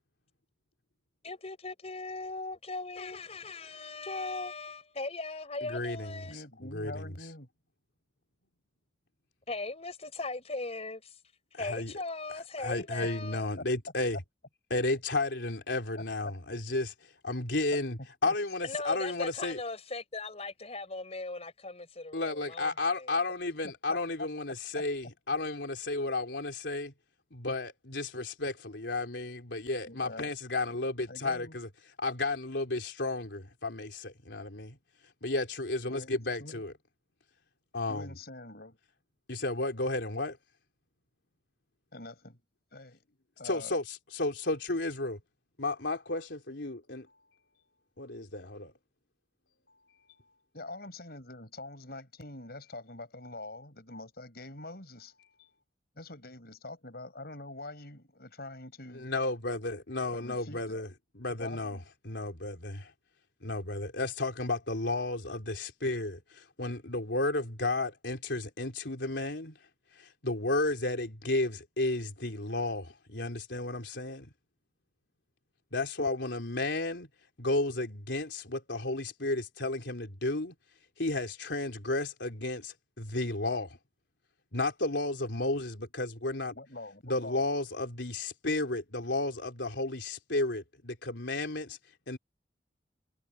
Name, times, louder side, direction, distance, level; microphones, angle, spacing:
voice 1, 1.2-6.3 9.5-11.2 11.6-13.5 18.6-22.7 23.0-23.1, left 3 dB, 35° left, 4.1 m, -39 dB
voice 2, 5.6-7.2 11.5-11.9 12.6-14.2 14.7-16.9 17.2-19.6 22.1-26.9 27.3-31.7 32.0-34.8 35.2-36.7 37.7-38.2 39.3-40.4 43.4-45.2 45.6-47.1 48.0-48.7 58.9-60.9 61.2-61.8 62.0-62.9 63.4-69.5 69.9-74.3 75.7-77.1 77.4-80.5 81.0-83.8 84.5-86.6 87.0-91.8 92.1-92.2, left 2 dB, 80° left, 3.6 m, -33 dB
voice 3, 6.2-7.5 13.6-13.7 15.9-16.0 17.7-17.8 18.3-18.4 23.9-24.0 24.7-24.8 29.9-30.3 31.1-31.6 35.9-36.6 37.9-38.8 41.9-42.4 42.7-43.0 43.4-43.7 50.5-55.1 56.0-59.1 60.1-60.8 61.4-61.8 86.5-87.5, left 2 dB, 60° left, 6.1 m, -45 dB
head